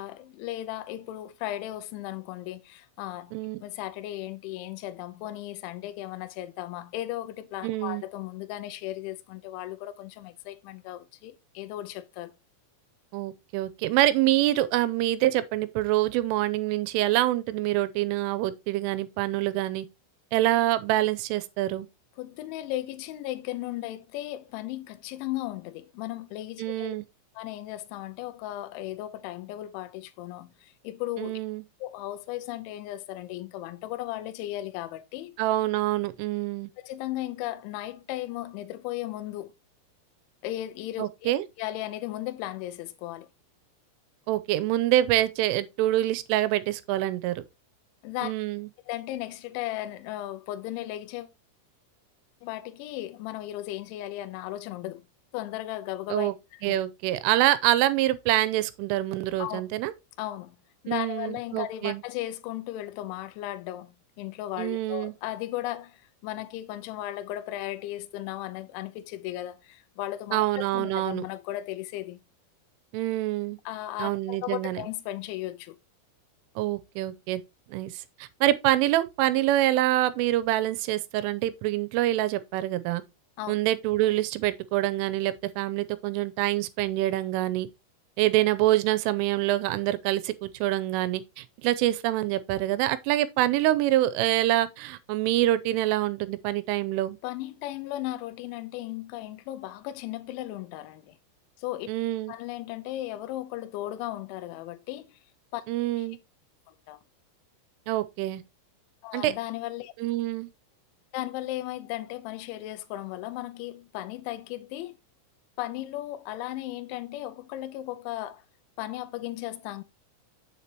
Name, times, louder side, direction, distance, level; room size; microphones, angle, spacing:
voice 1, 0.0-3.3 3.6-12.3 22.2-26.9 27.4-31.4 31.8-35.4 36.8-39.5 40.4-41.3 41.6-43.3 48.0-48.3 48.9-51.3 52.4-55.0 55.3-56.8 59.4-59.6 60.2-60.6 60.8-72.2 73.7-75.8 83.4-83.5 97.2-101.2 101.6-101.9 102.3-105.2 105.5-105.6 106.0-106.1 106.7-107.0 109.0-109.9 111.1-114.9 115.6-118.4 118.8-119.8, left 15 dB, 80° left, 3.0 m, -36 dB
voice 2, 7.6-8.0 13.1-19.9 20.3-21.9 26.6-27.0 31.2-31.6 35.4-36.7 41.0-41.4 44.3-47.4 48.2-48.7 56.1-56.3 56.6-59.9 60.9-62.0 64.6-65.1 70.3-71.2 72.9-73.6 74.0-74.8 76.6-77.4 77.7-83.0 83.5-87.7 88.2-97.2 101.9-102.3 105.7-106.2 107.9-108.4 109.1-109.3 110.0-110.5, right 15 dB, 80° right, 3.1 m, -26 dB
8.3 x 7.4 x 2.9 m
omnidirectional pair, 5.8 m